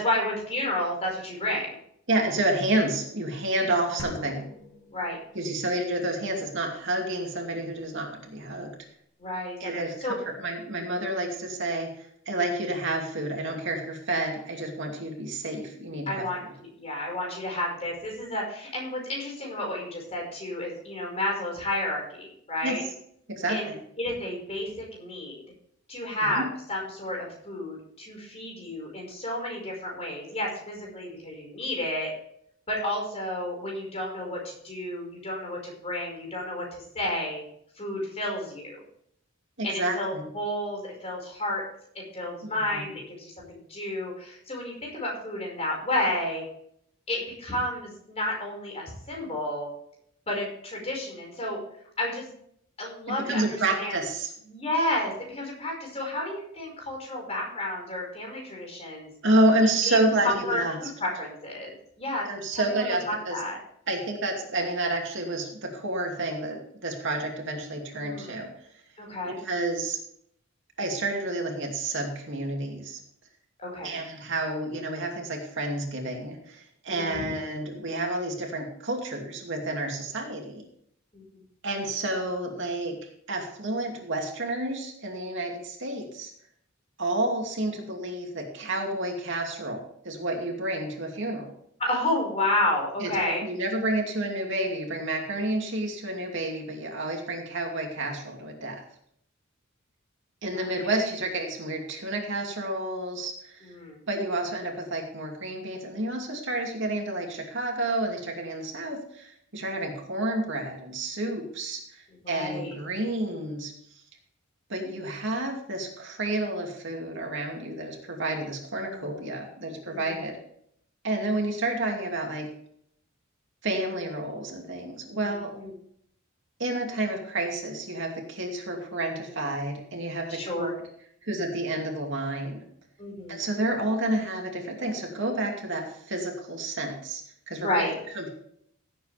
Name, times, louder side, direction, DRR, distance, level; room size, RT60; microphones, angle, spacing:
voice 1, 0.0-1.8 4.9-5.2 9.2-10.2 16.1-16.4 16.8-22.8 23.5-23.7 24.0-25.4 25.9-32.1 32.7-37.4 37.8-38.8 39.6-41.6 41.9-46.4 47.1-49.7 50.3-51.6 52.0-52.3 52.8-54.0 54.5-59.1 59.9-60.0 60.2-62.2 62.5-63.6 67.9-68.4 69.0-69.4 73.6-74.0 76.9-77.5 81.1-81.4 91.8-93.4 103.6-104.0 112.2-112.7 118.9-119.1 119.9-120.3 125.3-125.7 130.4-130.7 133.0-133.4 137.6-137.9, left 1 dB, 30° left, 0 dB, 5.2 m, -31 dB
voice 2, 2.1-4.4 5.3-8.7 9.6-11.9 12.3-16.5 22.6-22.8 23.3-23.8 26.2-26.5 39.6-40.3 42.4-42.9 53.1-54.3 59.2-60.8 62.2-63.4 63.9-68.5 69.2-70.0 70.8-73.0 73.8-80.6 81.6-86.3 87.0-91.5 93.0-98.8 100.4-103.6 104.1-113.7 114.7-120.4 121.0-122.5 123.6-125.5 126.6-130.7 131.2-132.6 133.3-137.8 138.1-138.3, right 1 dB, 60° right, 1 dB, 2.6 m, -30 dB
sound 1, 4.0-5.7, left 1 dB, 65° left, 1.7 m, -43 dB
16.5 x 8.8 x 3.5 m, 0.68 s
head